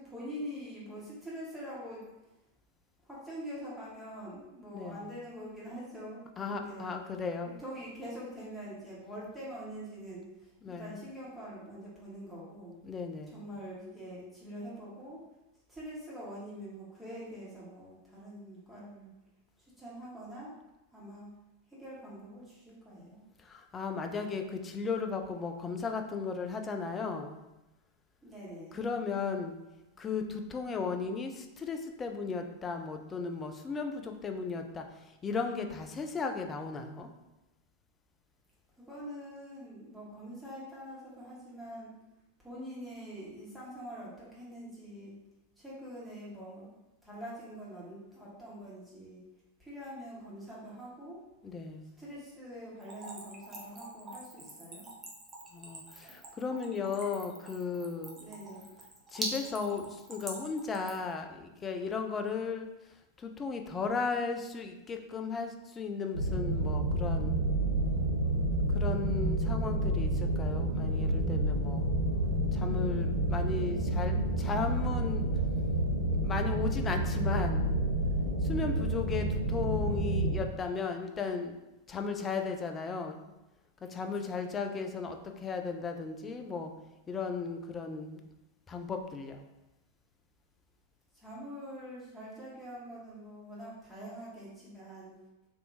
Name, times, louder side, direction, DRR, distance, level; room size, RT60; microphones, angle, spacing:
voice 1, 0.0-2.0 3.0-6.9 7.4-12.8 13.3-15.2 15.7-19.1 19.8-20.5 20.9-21.3 21.7-23.2 28.2-28.8 38.8-41.9 42.4-45.2 45.6-46.7 47.0-49.2 49.6-51.2 52.0-54.9 58.1-58.7 84.2-84.4 91.1-95.1, equal, 5° right, -8 dB, 1.3 m, -45 dB
voice 2, 4.7-5.1 6.4-7.5 10.6-11.0 12.8-13.5 23.4-27.4 28.7-29.5 30.0-37.1 51.4-51.9 55.5-58.2 59.1-62.7 63.2-67.4 68.7-71.9 72.5-75.3 76.2-77.7 78.4-81.5 81.9-83.3 83.8-86.7 87.1-88.2 88.7-89.4, left 4 dB, 20° left, 5 dB, 0.4 m, -36 dB
Splash splatter / Trickle dribble, 52.8-61.1, right 2 dB, 20° right, 0.7 m, -43 dB
sound 1, 66.1-80.4, right 1 dB, 85° left, 0.7 m, -29 dB
3.3 x 2.7 x 2.7 m, 0.97 s
figure-of-eight pair, 90°, 0 cm